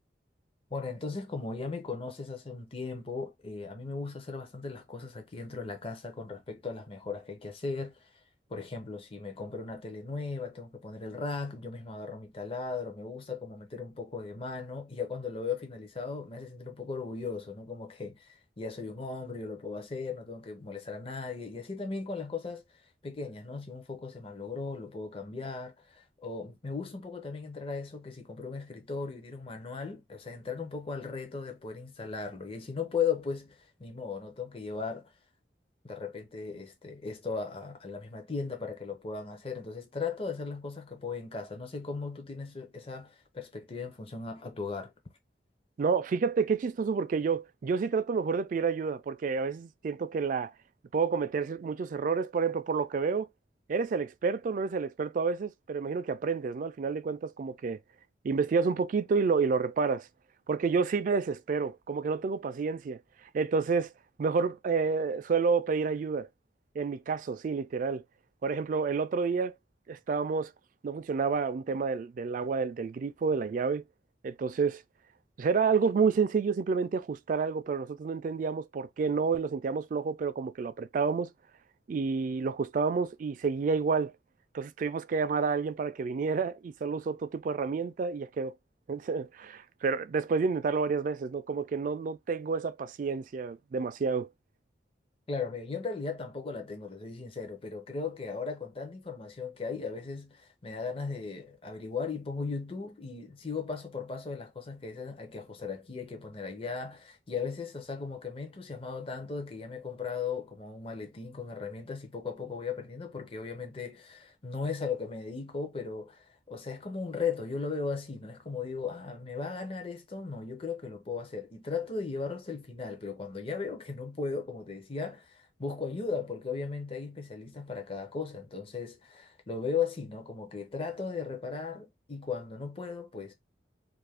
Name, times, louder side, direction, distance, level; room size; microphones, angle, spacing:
voice 1, 0.7-8.2 8.5-35.1 35.8-44.9 95.3-133.3, left 5 dB, 30° left, 0.5 m, -37 dB
voice 2, 45.8-50.5 50.9-53.3 53.7-57.8 58.2-60.1 60.5-63.0 63.3-63.9 64.2-66.3 66.8-68.0 68.4-69.5 69.9-70.5 70.8-73.8 74.2-74.8 75.4-81.3 81.9-84.1 84.5-88.5 88.9-94.3, right 5 dB, 45° right, 0.3 m, -29 dB
2.6 x 2.5 x 3.3 m
head